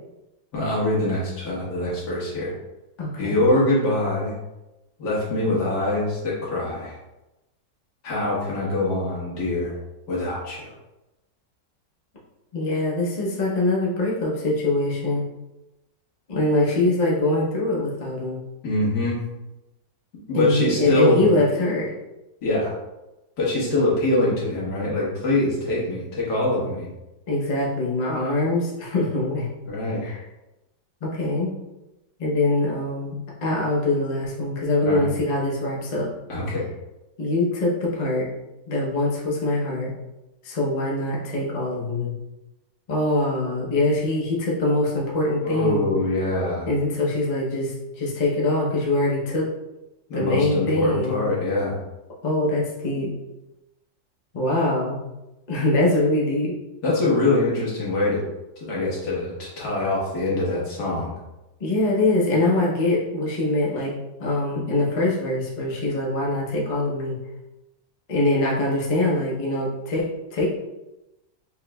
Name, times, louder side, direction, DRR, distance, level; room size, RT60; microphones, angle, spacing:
voice 1, 0.5-2.5 3.2-4.3 5.0-7.0 8.0-9.8 10.1-10.7 18.6-19.2 20.3-21.2 22.4-22.8 23.4-26.9 29.7-30.0 34.8-35.1 36.3-36.6 45.4-46.7 50.1-51.8 56.8-58.2 58.6-61.1, left 2 dB, 70° left, -6 dB, 1.9 m, -24 dB
voice 2, 3.0-3.4 12.5-15.2 16.3-18.4 20.3-21.9 27.3-29.5 30.0-30.2 31.0-31.5 32.2-36.1 37.2-38.3 38.7-39.9 40.4-42.1 42.9-45.9 46.7-49.5 50.1-51.3 52.2-53.1 54.3-55.0 55.5-56.6 61.6-63.9 64.2-67.2 68.1-70.5, left 2 dB, 40° left, -4 dB, 0.6 m, -23 dB
5.5 x 3.0 x 2.3 m, 0.98 s
omnidirectional pair, 1.9 m